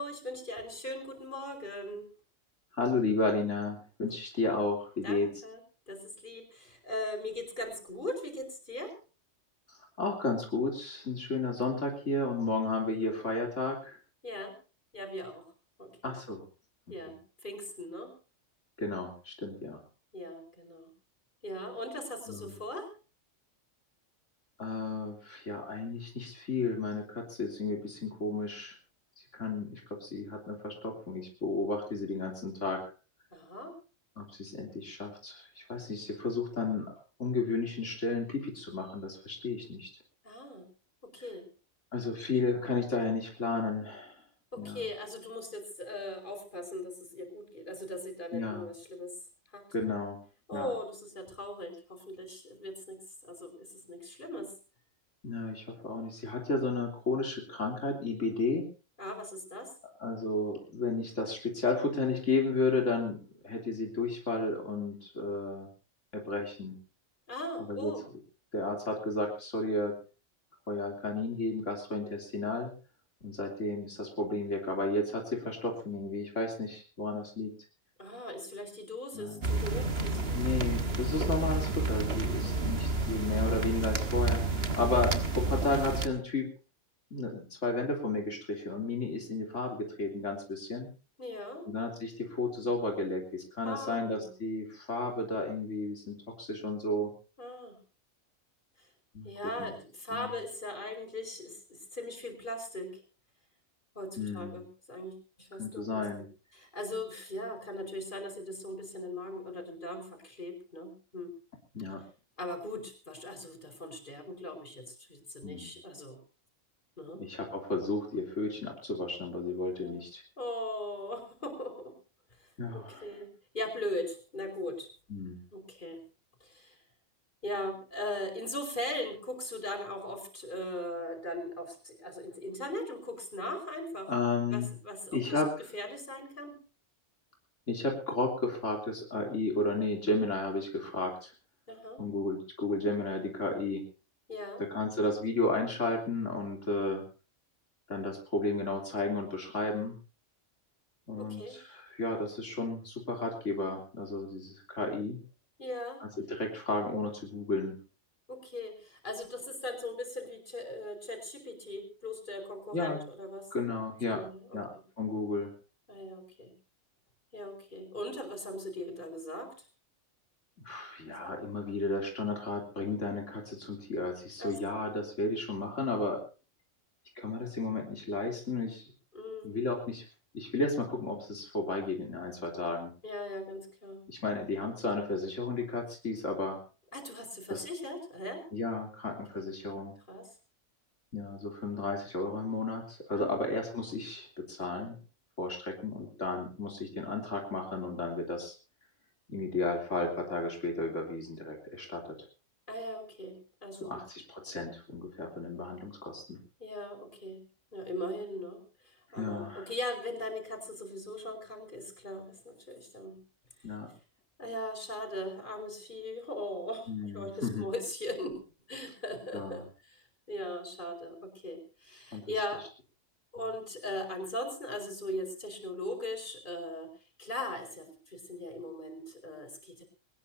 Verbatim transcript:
Ich wünsche dir einen schönen guten Morgen. Hallo, liebe Alina, wünsche ich dir auch. Wie geht's? Danke, das ist lieb. Äh, mir geht's ganz gut. Wie geht's dir? Auch ganz gut. Ein schöner Sonntag hier und morgen haben wir hier Feiertag. Ja, ja, wir auch. Ach Okay. so, Ja, okay. Pfingsten, ne? Genau, stimmt, ja. Ja, genau. Ja, und was hast du so Ähm, vor? äh, ja, eigentlich nicht viel. Meine Katze ist irgendwie ein bisschen komisch. Sie kann, ich glaube, sie hat eine Verstopfung. Ich beobachte sie den ganzen Tag, Aha. ob sie es endlich schafft. Ich weiß nicht, sie versucht an ungewöhnlichen Stellen Pipi zu machen. Das verstehe ich nicht. Ah, okay. Also viel kann ich da ja nicht planen. Ja, Okay, also du musst jetzt äh, aufpassen, dass es ihr gut geht. Also, dass sie da nicht ja, irgendwas Schlimmes hat. genau. Oh, Ja. das ist ja traurig. Hoffentlich wird's nichts, also ist es nichts Schlimmes. Ja, ich hoffe auch nicht. Sie hat ja so eine chronische Krankheit, I B D. Ah, was ist das? Also, wenn ich das Spezialfutter nicht geben würde, dann hätte sie Durchfall und, äh, Erbrechen. Ah, Aber jetzt oh. der Arzt hat gesagt, ich soll ihr Royal Canin geben, gastrointestinal, und seitdem ist das Problem weg. Aber jetzt hat sie Verstopfung irgendwie. Ich weiß nicht, woran das liegt. Ah, ist vielleicht die Dosis zu Ja. hoch? Ne, das ist normales Futter. Sie isst nicht viel mehr oder weniger als vorher. Aber vor paar Tagen hat sich 'n Typ, ne, zwei Wände von mir gestrichen und Mini ist in die Farbe getreten, ganz bisschen. Ja. Und dann hat sich die Pfote sauber geleckt. Jetzt kann es sein, dass Ah, die Farbe da irgendwie bisschen toxisch und so. ah. Mal Ja, gucken. Farbe Ja. ist ja eigentlich ist ist ziemlich viel Plastik Mhm. heutzutage. Ist eigentlich fast Könnte nur Plastik. sein. Also, pf, ja, kann natürlich sein, dass ihr das so 'n bisschen den Magen oder den Darm verklebt, ne? Mhm. Ja. Aber gut, wahrsch also, davon sterben glaube ich jetzt wird sie Mhm. nicht. Also, ne? Ich habe auch versucht, ihr Pfötchen abzuwaschen, aber sie wollte Mhm. nicht. Oh. Ja. Okay. Ja, blöd. Na gut. Mhm. Okay. Ja, äh, in so Fällen guckst du dann auch oft, äh, dann aufs also ins Internet und guckst nach einfach, was Ähm, was ob ich das habe gefährlich sein kann? ich habe Grok gefragt, das A I, oder ne, Gemini habe ich gefragt Aha. von Google Google Gemini, die K I. Da Ja. kannst du das Video einschalten und, äh, dann das Problem genau zeigen und beschreiben. Und Okay. ja, das ist schon 'n super Ratgeber, also diese K I. Ja. Kannst du direkt fragen, ohne zu googeln. Okay. Also, das ist dann so 'n bisschen wie Cha äh, ChatGPT, bloß der Konkurrent Ja, oder was? genau, ja, So, ja, okay. von Google. Ah ja, okay. Ja, okay. Und was haben sie dir da gesagt? Ja, immer wieder der Standardrat: „Bring deine Katze zum Tierarzt." Ich so: Ach so. „Ja, das werde ich schon machen, aber ich kann mir das im Moment nicht leisten. Ich Mhm. will auch nicht, ich will erst mal gucken, ob es vorbeigeht in ein, zwei Tagen." Ja, ja, ganz klar. Ich meine, die haben zwar eine Versicherung, die Katzis, aber Ah, du hast sie das, versichert? Hä? ja, Krankenversicherung. Krass. Ja, so fünfunddreißig Euro im Monat. Also, aber Ah, erst muss ich bezahlen, vorstrecken, und dann muss ich den Antrag machen und dann wird das im Idealfall ein paar Tage später überwiesen, direkt erstattet. ah ja, okay. So Also achtzig ungefähr von den Behandlungskosten. ja, okay. Ja, immerhin, ne? Aber Ja, okay, ja, wenn deine Katze sowieso schon krank ist, klar, ist natürlich dann ja. ah ja, schade, armes Vieh. Oh, kleines Mhm. Mäuschen. Ja, Ja, schade, okay. Ja, fantastisch. und, äh, ansonsten, also so jetzt technologisch, äh, klar, ist ja wir sind ja im Moment äh, es geht ja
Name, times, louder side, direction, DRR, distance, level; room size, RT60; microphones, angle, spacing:
voice 1, 0.0-2.1 5.0-5.6 5.9-9.0 14.2-14.6 14.9-15.4 15.8-16.2 16.9-18.1 20.1-20.9 21.4-22.9 33.3-33.7 40.2-40.7 41.0-41.5 44.5-49.1 49.5-49.7 50.5-54.5 59.0-59.7 67.3-68.1 78.0-80.4 82.4-82.7 91.2-91.7 93.6-94.3 97.4-97.8 98.8-98.9 99.2-103.0 104.0-106.1 106.5-111.3 112.4-116.2 117.0-117.3 119.8-120.0 120.4-121.9 122.4-124.9 125.5-126.0 126.4-126.8 127.4-134.1 134.5-135.4 135.7-136.6 141.7-142.0 144.3-144.6 151.2-151.6 155.6-156.0 158.3-163.5 164.1-164.8 165.9-166.5 167.3-169.7 171.1-171.2 174.4-174.8 179.1-179.5 183.0-184.1 186.9-188.4 189.1-189.2 190.1-190.3 193.1-193.4 202.7-204.0 206.6-207.4 207.7-213.2 214.4-218.3 218.7-222.7 223.3-226.9 227.2-229.8, left 1 dB, 40° left, 5 dB, 5.4 m, -39 dB
voice 2, 2.7-5.3 9.7-14.0 16.0-16.4 18.8-19.8 22.3-22.5 24.6-28.8 29.3-32.9 34.2-36.9 37.2-39.9 41.9-44.2 44.6-44.8 48.3-48.7 49.7-50.2 50.5-50.7 55.2-58.6 60.0-65.7 66.1-66.8 67.6-67.9 68.5-70.0 70.7-72.7 73.2-77.5 79.1-79.4 80.3-86.5 87.1-90.9 91.7-97.1 99.1-99.3 99.6-99.7 100.1-100.3 104.2-104.6 105.6-106.3 111.7-112.0 115.4-115.7 117.1-120.2 122.6-123.1 125.1-125.4 134.1-134.7 135.1-135.7 137.7-141.3 142.0-143.8 144.6-147.0 147.9-150.0 151.1-155.2 156.0-157.8 162.7-163.0 163.5-164.2 164.5-164.7 165.0-165.5 170.6-176.2 177.2-178.9 179.4-180.1 180.3-182.9 184.1-186.6 187.5-187.6 188.5-189.9 191.1-195.0 195.4-198.5 199.3-202.0 203.8-206.4 209.1-209.7 213.6-213.9 216.9-217.7 219.3-219.6 222.1-222.2, left 3 dB, 85° left, 1 dB, 3.6 m, -33 dB
sound 1, 79.4-86.1, right 2 dB, 55° right, 1.8 m, -30 dB
22.0 x 20.0 x 2.8 m, 0.35 s
omnidirectional pair, 1.2 m